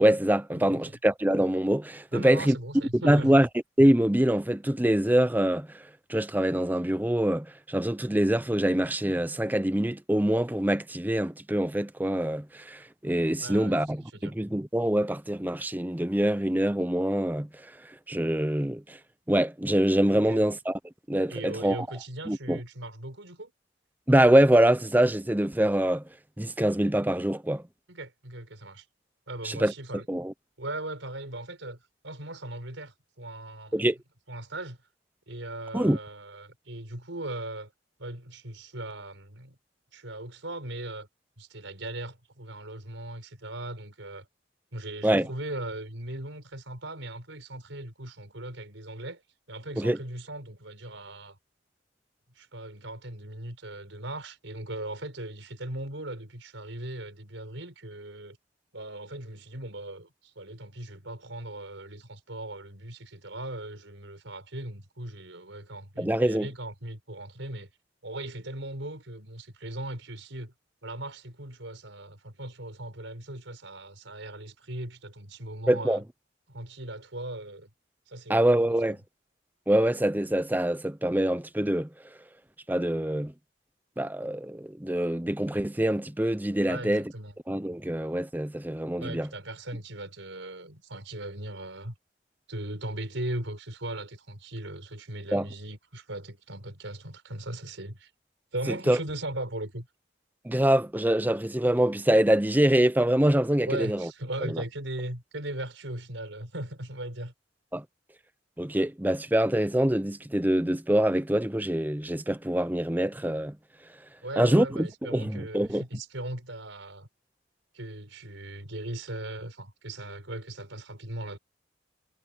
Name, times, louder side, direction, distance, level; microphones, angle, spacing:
voice 1, 0.0-2.6 2.9-3.5 3.8-5.7 6.1-17.5 18.1-19.0 19.3-20.8 21.1-21.9 22.3-22.6 24.1-26.0 26.4-27.6 29.4-29.7 30.1-30.3 33.7-34.0 35.7-36.0 45.0-45.3 49.8-50.0 66.0-66.5 75.7-76.0 78.3-79.0 79.7-81.9 82.7-83.3 84.0-87.1 87.5-89.3 95.3-95.5 98.7-99.0 100.4-104.1 104.4-104.6 107.7-107.8 108.6-113.6 114.4-115.8, right 1 dB, 10° right, 0.7 m, -24 dB
voice 2, 2.1-3.4 13.4-14.3 20.1-20.4 21.3-23.5 27.9-28.8 29.3-30.1 30.6-33.8 34.3-34.8 35.3-37.7 38.0-39.6 39.9-41.1 41.4-44.3 44.7-49.2 49.5-51.4 52.3-58.4 58.7-67.7 68.0-70.5 70.8-76.0 76.5-77.7 78.1-79.0 86.6-87.3 89.0-91.9 92.5-98.1 98.5-99.9 103.7-107.3 114.2-117.1 117.7-121.4, right 1 dB, 90° right, 5.1 m, -38 dB
head